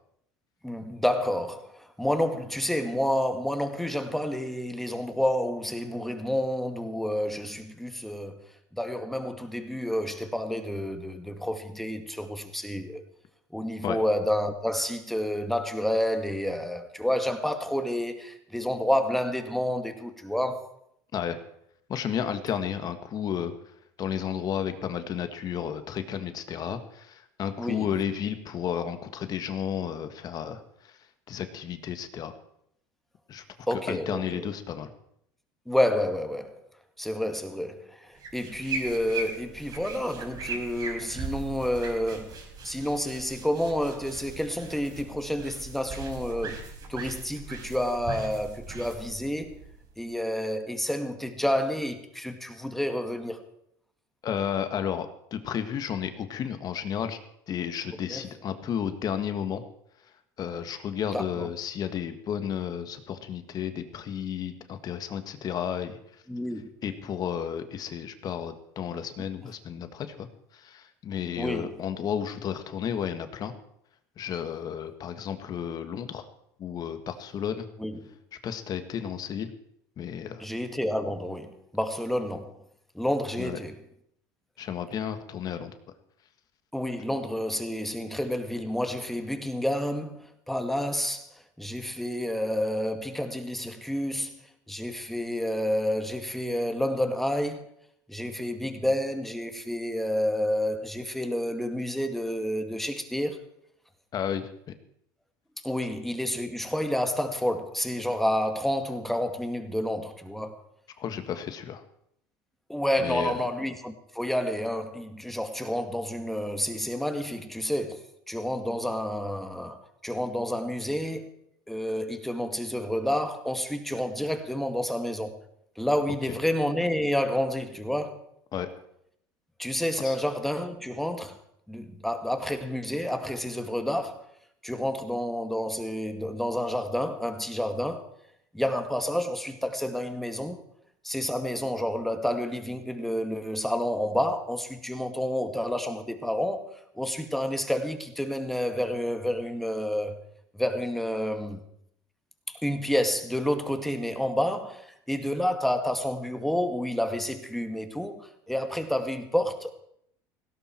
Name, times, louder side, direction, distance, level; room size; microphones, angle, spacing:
voice 1, 0.6-13.0 13.5-20.7 27.6-27.9 33.7-34.5 35.7-36.6 37.0-42.4 42.6-46.6 46.9-49.6 50.0-53.4 58.1-58.3 61.1-61.5 66.3-66.7 69.2-69.3 71.4-71.7 77.8-78.2 80.4-82.6 82.9-83.8 86.7-97.7 98.1-103.4 105.6-110.6 112.7-121.3 121.7-125.4 125.8-128.2 129.6-131.4 131.7-134.2 134.6-138.1 138.5-140.6 141.0-146.7 147.0-150.2 150.5-151.6 152.5-159.7, left 1 dB, ahead, 2.0 m, -29 dB
voice 2, 21.9-23.5 24.0-30.9 31.3-32.3 33.3-33.4 33.7-34.9 54.2-57.2 57.5-59.6 60.4-66.0 66.8-70.3 70.5-73.5 74.2-76.3 76.6-77.7 78.4-79.5 80.0-80.4 83.4-83.6 84.6-85.7 104.1-104.5 111.0-111.8 113.0-113.4 128.5-128.7 130.0-130.2, left 8 dB, 45° left, 1.7 m, -32 dB
sound 1, 38.1-50.1, right 4 dB, 45° right, 4.4 m, -39 dB
17.5 x 16.5 x 4.6 m
supercardioid pair, 115°, 10 cm